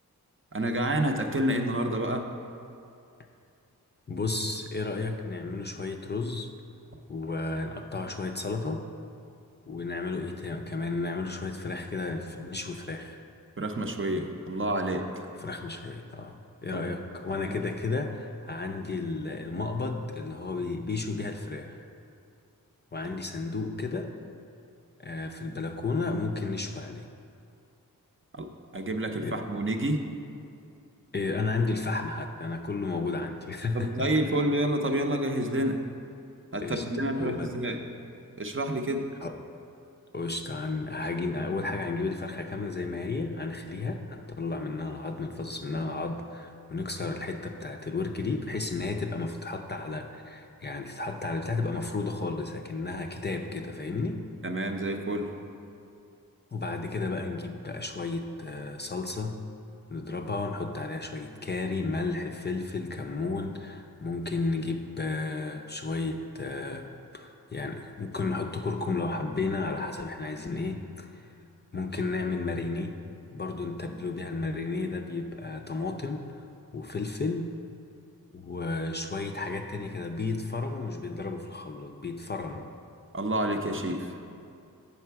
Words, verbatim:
انا جعان، هتاكلنا ايه النهارده بقى؟ بص، ايه رأيك نعمله شوية رز ونقطعه شوية سلطة، ونعمله ايه تاني كمان، نعمله شوية فراخ كده، نشوي فراخ. فراخ مشويه، الله عليك. فراخ مشوية، اه، ايه رأيك؟ وانا كده كده عندي ال- المقبض اللي هو بي- بيشوي بيها الفراخ، وعندي صندوق كده آه، في البلكونة ممكن نشوي عليه. اجيب لك الفحم إيه ونيجي. إيه، انا عندي الفحم، حتى انا كله موجود عندي. طب زي الفل، يلا طب يلا جهز لنا. هتتبل قشطة، لنا الفراخ يلا. ازاي؟ اشرح لي كده. قشطة، هن- هجين أول حاجة هنجيب الفرخة كاملة زي ما هي، هنخليها، هنطلع منها العظم، نفصص منها العظم، ونكسر الحتة بتاعت الورك دي بحيث إن هي تبقى المفروض تتحط على، يعني تتحط على بتاع، تبقى مفرودة خالص أكنها كتاب كده، فاهمني؟ تمام زي الفل. وبعد كده بقى نجيب بقى شوية آه، صلصة، نضربها ونحط عليها شوية كاري، ملح، فلفل، كمون. ممكن نجيب آه، شوية آه، يعني ممكن نحط كركم لو حبينا، على حسب احنا عايزين ايه. ممكن نعمل مارينيه برضو، نتبلو بيها. المارينيه ده بيبقى طماطم وفلفل وشوية حاجات تانية كده، بيتفرموا مش بيتضربوا في الخلاط، بيتفرموا. الله عليك يا شيف.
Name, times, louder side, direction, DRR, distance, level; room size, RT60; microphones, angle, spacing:
voice 1, 0.5-2.3 13.6-15.0 16.7-16.8 17.4-17.6 28.3-30.0 33.7-35.8 36.5-37.8 38.4-39.1 54.4-55.3 83.1-84.2, right 1 dB, 35° right, 4 dB, 0.6 m, -29 dB
voice 2, 4.1-6.5 7.1-8.9 9.7-13.2 15.4-21.8 22.9-24.1 25.0-27.1 29.2-29.4 31.1-34.4 36.6-36.8 37.2-37.5 39.2-39.4 40.1-54.2 56.5-59.4 59.9-71.3 71.7-73.0 73.3-76.5 76.7-77.6 78.3-82.7, left 3 dB, 30° left, 4 dB, 0.5 m, -33 dB
7.6 x 6.7 x 4.6 m, 2.5 s
wide cardioid pair, 80°, 35 cm